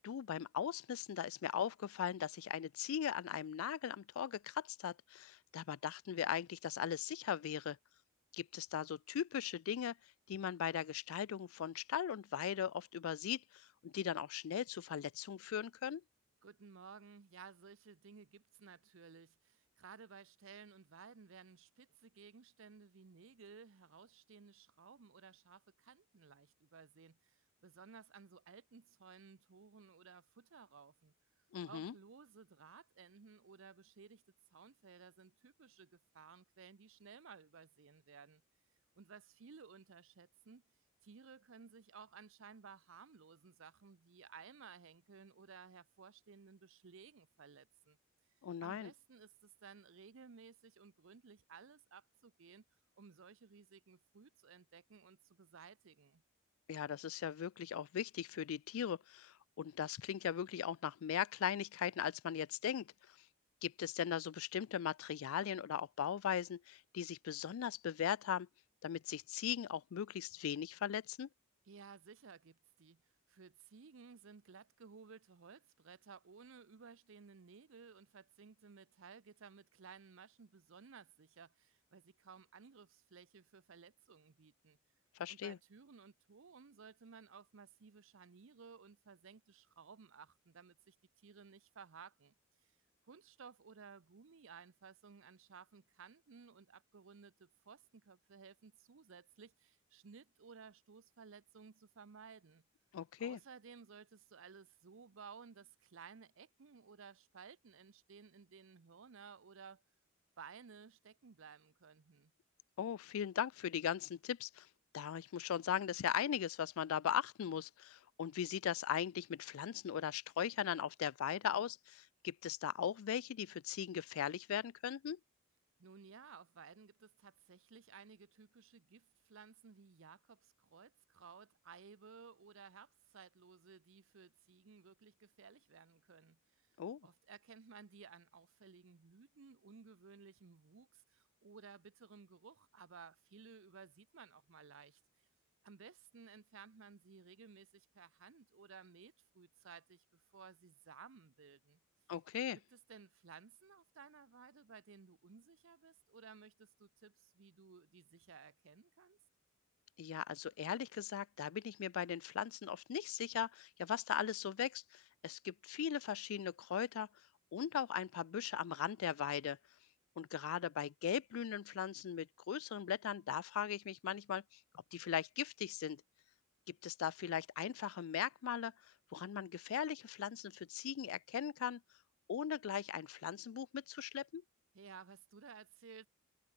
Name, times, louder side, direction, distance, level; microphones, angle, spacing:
voice 1, 0.0-7.8 8.3-9.9 10.3-16.0 31.5-31.9 48.4-48.9 56.7-62.9 63.6-68.5 68.8-71.3 85.2-85.6 102.9-103.4 112.8-114.7 114.9-125.2 136.8-137.0 152.1-152.6 160.0-167.1 167.5-169.6 170.2-174.4 174.9-176.0 176.7-178.7 179.1-181.8 182.3-184.4, left 9 dB, 80° left, 0.3 m, -39 dB
voice 2, 16.4-31.1 31.7-34.2 34.5-38.4 39.0-40.6 41.0-48.0 48.6-52.6 53.0-56.2 71.6-73.0 73.3-84.8 85.3-92.3 93.1-102.6 103.2-109.8 110.4-112.3 125.8-136.4 137.0-145.0 145.6-151.8 152.7-159.2 184.7-186.1, right 5 dB, 65° right, 0.6 m, -57 dB
head